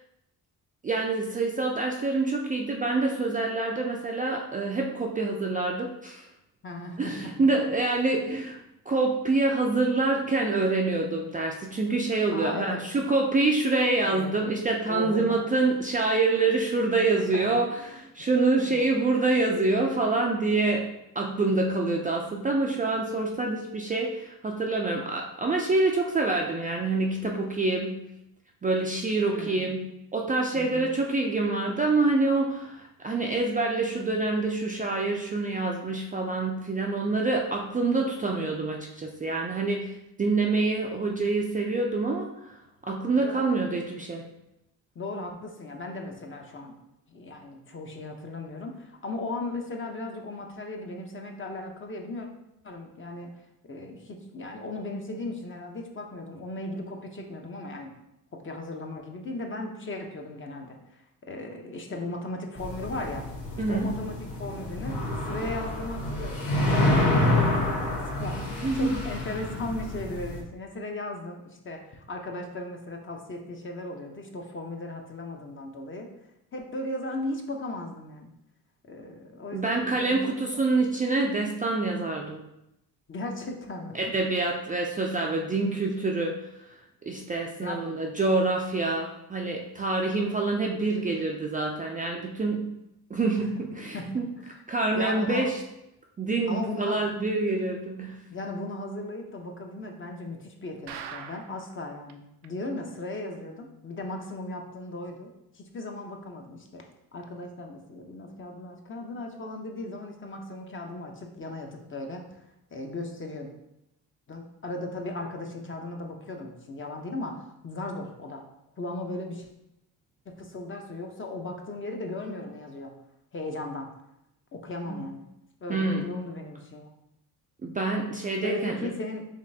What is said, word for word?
Yani, sayısal derslerim çok iyiydi. Ben de sözellerde mesela, eee, hep kopya hazırlardım. Hı hı. Ne yani, kopya hazırlarken öğreniyordum dersi. Çünkü şey oluyor, A, ha, evet. şu kopyayı şuraya yazdım, işte, O! Tanzimat'ın şairleri şurada yazıyor, şunun şeyi burada yazıyor falan diye aklımda kalıyordu aslında ama şu an sorsan hiçbir şey hatırlamıyorum. A ama şeyi de çok severdim yani, hani, kitap okuyayım, böyle şiir Hı hı. okuyayım. O tarz Hı hı. şeylere çok ilgim vardı ama, hani, o, hani, ezberle şu dönemde şu şair şunu yazmış falan filan onları aklımda tutamıyordum açıkçası. Yani, hani, dinlemeyi, hocayı seviyordum ama aklımda Doğru. kalmıyordu hiçbir şey. Doğru, haklısın ya. Ben de mesela şu an yani çoğu şeyi hatırlamıyorum. Ama o an mesela birazcık o materyali benimsemekle alakalı ya bilmiyorum. Yani e, hiç yani onu benimsediğim için herhalde hiç bakmıyordum. Onunla ilgili kopya çekmiyordum ama yani kopya hazırlama gibi değil de ben şey yapıyordum genelde. E, işte bu matematik formülü var ya. Hı İşte hı. o matematik formülünü şuraya yazdığımı hatırlıyorum. Çok enteresan bir şeydi benim için. Mesela yazdım işte arkadaşlarım mesela tavsiye ettiği şeyler oluyordu. İşte o formülleri hatırlamadığımdan dolayı. Hep böyle yazardım hiç bakamazdım yani. Ee, o Ben yüzden kalem e, kutusunun içine destan yazardım. gerçekten mi? Edebiyat ve sözel ve din kültürü, işte, Ya sınavında coğrafya, hani, tarihim falan hep bir gelirdi zaten. Yani bütün ya karnem beş, ama ama din buna falan bir gelirdi. yani bunu hazırlayıp da bakabilmek bence müthiş bir yetenek ya. Ben asla yani. Diyorum ya sıraya yazıyordum. Bir de maksimum yaptığım da oydu. Hiçbir zaman bakamadım işte. Arkadaşlar nasıl yazıyor? Nasıl kağıdını aç, kağıdını aç falan dediği zaman işte maksimum kağıdımı açıp yana yatıp böyle e, gösteriyordum. Arada tabii arkadaşın kağıdına da bakıyordum. Şimdi yalan değil ama zar zor o da. Kulağıma böyle bir şey fısıldarsa yoksa o baktığım yeri de görmüyorum ne yazıyor. Heyecandan. Okuyamam yani. Öyle bir Hımm. durumdu benim için. Ben Böyle şeydeyken peki senin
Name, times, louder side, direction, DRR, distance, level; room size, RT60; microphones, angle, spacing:
voice 1, 0.8-6.3 7.0-8.6 8.9-20.9 21.2-28.0 28.6-29.8 30.1-39.9 40.2-42.6 42.9-44.2 63.6-63.9 68.6-69.0 79.5-82.4 83.9-86.7 87.1-92.7 93.1-94.3 94.7-95.5 96.2-98.2 124.9-125.0 125.7-126.1 127.6-128.9, right 3 dB, 20° right, 0 dB, 0.4 m, -26 dB
voice 2, 6.6-7.3 7.6-7.7 12.3-12.8 14.0-14.4 14.9-15.4 17.3-17.5 18.6-18.8 29.3-29.7 30.5-30.9 43.2-43.5 44.9-46.7 47.1-52.3 52.6-53.3 53.7-57.9 58.3-63.3 63.6-65.0 65.2-66.4 66.7-76.1 76.5-78.3 78.9-80.6 83.1-84.0 87.6-87.8 93.4-93.5 93.9-94.1 94.4-94.5 94.9-95.5 96.5-97.0 98.3-106.8 107.1-112.2 112.7-113.5 114.3-118.4 118.8-119.5 120.3-122.9 123.3-123.9 124.5-125.3 125.6-126.9 128.4-129.2, left 2 dB, 30° left, 2 dB, 0.7 m, -37 dB
sound 1, 62.6-70.4, left 1 dB, 85° left, 1.6 m, -28 dB
sound 2, 100.9-101.7 102.1-102.2 102.4-102.5 103.0-103.1, right 7 dB, 90° right, 0.5 m, -40 dB
5.1 x 3.2 x 2.7 m, 0.86 s
cardioid pair, 90°, 39 cm